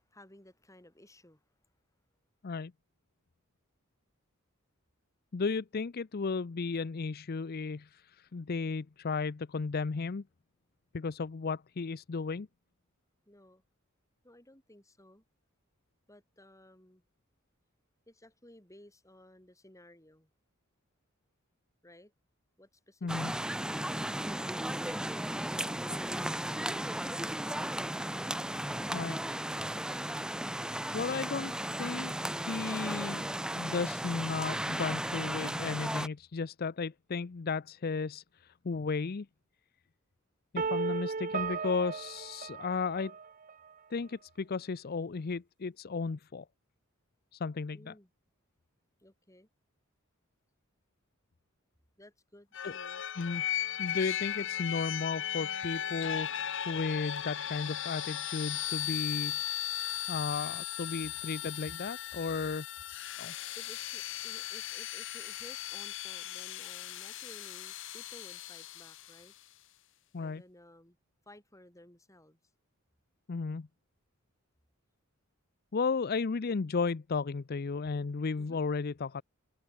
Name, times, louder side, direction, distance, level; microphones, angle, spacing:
voice 1, 0.0-1.5 13.3-13.6 14.2-15.2 16.1-17.0 18.1-20.3 21.8-22.1 22.6-26.2 47.7-48.1 49.0-49.5 52.0-53.0 63.5-69.3 70.2-71.0 71.3-72.4 78.4-78.6, left 1 dB, 15° left, 6.3 m, -57 dB
voice 2, 5.3-10.2 10.9-12.5 23.0-23.3 28.9-29.2 30.9-32.1 32.5-33.3 33.6-39.3 40.5-43.1 43.9-46.4 47.3-47.9 52.6-52.7 53.2-53.4 53.8-59.4 60.1-62.7 63.2-63.3 70.1-70.4 73.3-73.7 75.7-79.2, left 4 dB, 45° left, 0.5 m, -34 dB
sound 1, 23.1-36.1, right 1 dB, 5° right, 0.6 m, -35 dB
sound 2, 40.6-43.5, right 5 dB, 40° right, 0.7 m, -35 dB
sound 3, 52.5-69.3, left 11 dB, 60° left, 1.2 m, -37 dB
head